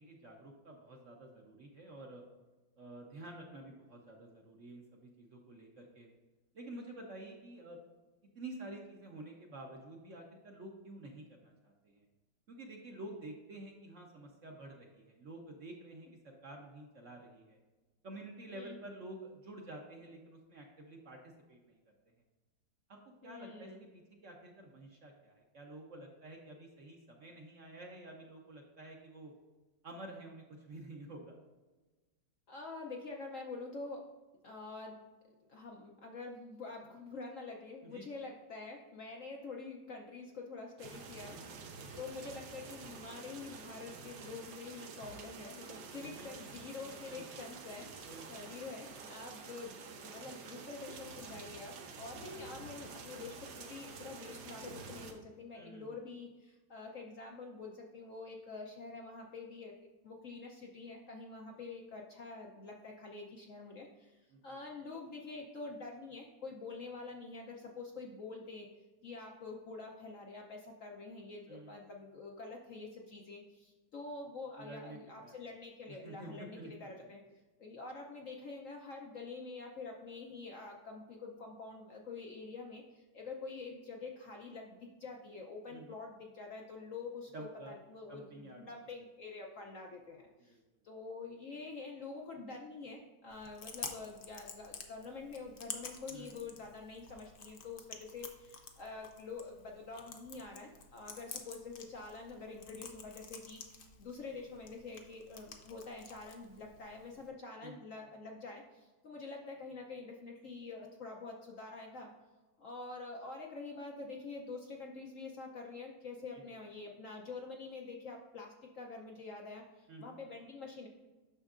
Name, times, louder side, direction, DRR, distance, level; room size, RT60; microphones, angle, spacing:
voice 1, 0.0-2.2 2.8-6.1 6.5-7.8 8.3-12.0 12.5-17.6 18.0-21.8 22.9-23.0 23.2-29.3 29.8-31.4 37.8-38.1 41.3-41.5 45.7-47.5 48.1-48.2 55.5-56.0 64.3-64.6 71.5-71.8 74.6-75.4 75.9-77.1 85.7-86.0 87.3-87.7 88.1-88.9 90.5-90.6 96.1-96.4 107.6-107.8 116.3-116.4 119.9-120.2, right 2 dB, 55° right, 1 dB, 1.0 m, -50 dB
voice 2, 23.2-23.8 32.5-34.1 34.4-35.0 35.5-59.7 60.0-68.7 69.0-77.2 77.6-90.6 90.8-112.1 112.6-120.9, left 3 dB, 60° left, 0 dB, 0.9 m, -47 dB
sound 1, 40.8-55.1, right 4 dB, 80° right, 1.5 m, -49 dB
Chewing mastication, 93.3-107.3, left 5 dB, 80° left, 0.4 m, -50 dB
9.7 x 6.3 x 2.5 m, 1.2 s
omnidirectional pair, 2.0 m